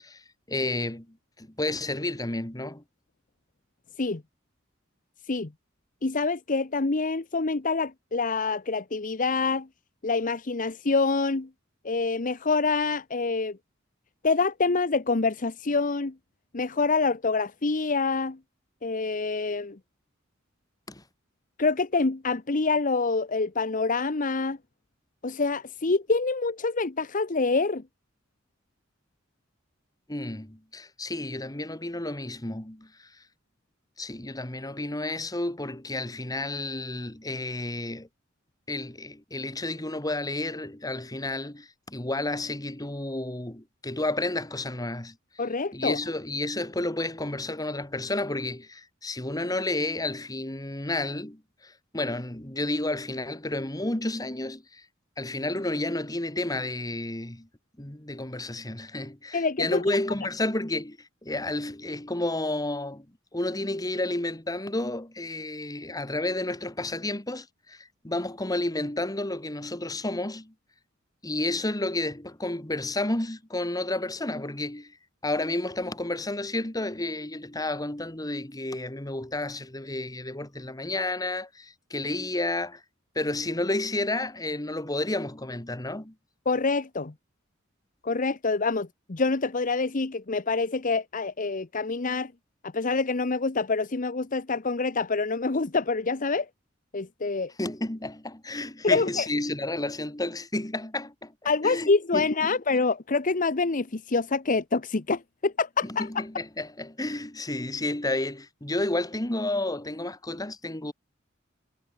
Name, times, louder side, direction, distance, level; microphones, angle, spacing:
voice 1, 0.0-2.8 20.9-21.0 30.1-33.1 34.0-38.1 38.7-45.2 45.7-54.9 55.2-57.5 57.8-63.1 63.3-70.5 71.2-75.0 75.2-82.8 83.2-86.1 97.6-101.3 101.6-102.3 105.8-110.9, left 2 dB, 20° left, 2.2 m, -31 dB
voice 2, 6.0-9.7 10.0-11.5 11.8-13.6 14.2-16.1 16.5-18.4 18.8-19.8 21.6-24.6 25.2-27.8 45.4-46.0 59.3-59.9 86.5-87.1 88.0-92.3 92.6-96.5 96.9-97.5 98.8-99.3 101.5-106.2, left 4 dB, 40° left, 0.9 m, -26 dB
head